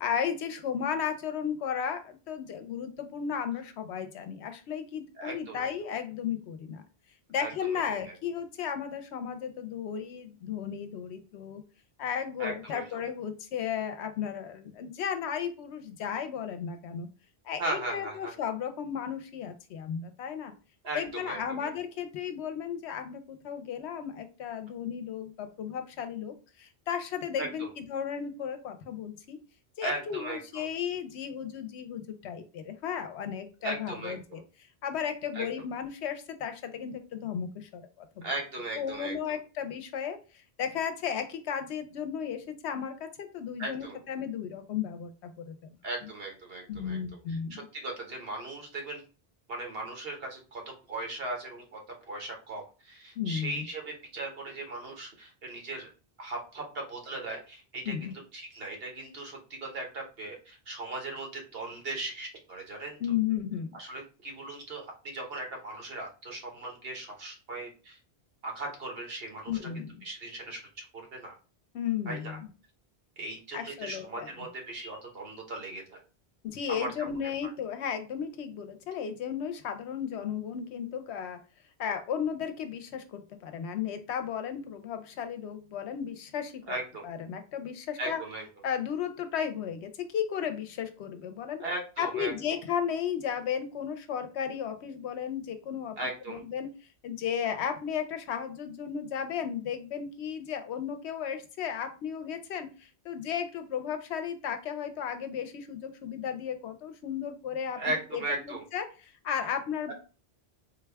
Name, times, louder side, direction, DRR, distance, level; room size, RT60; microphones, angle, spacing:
voice 1, 0.0-6.8 7.3-11.6 12.0-17.1 17.4-20.5 20.9-29.4 29.8-34.4 34.8-38.3 38.8-40.2 40.6-45.7 46.7-47.6 53.2-53.7 57.9-58.1 63.0-63.7 69.5-70.0 71.7-72.5 73.5-74.3 76.4-81.4 81.8-86.6 87.0-88.2 88.6-91.6 92.0-96.0 96.3-96.7 97.0-109.9, left 8 dB, 85° left, 8 dB, 0.9 m, -34 dB
voice 2, 5.2-5.7 7.4-8.1 12.4-13.0 17.6-18.3 20.8-21.7 27.4-27.7 29.8-30.7 33.6-34.4 35.3-35.5 38.2-39.4 43.6-44.0 45.8-47.0 47.3-49.0 49.5-50.6 50.9-51.8 52.1-55.9 56.2-57.9 58.3-63.0 63.7-68.0 68.4-69.7 70.0-71.3 72.1-72.4 73.2-76.0 76.7-77.1 77.4-77.5 86.7-87.0 88.0-88.4 91.6-92.3 96.0-96.4 107.8-108.6 109.9-110.0, right 2 dB, 65° right, 2 dB, 1.3 m, -38 dB
3.8 x 2.3 x 3.3 m, 0.33 s
omnidirectional pair, 1.1 m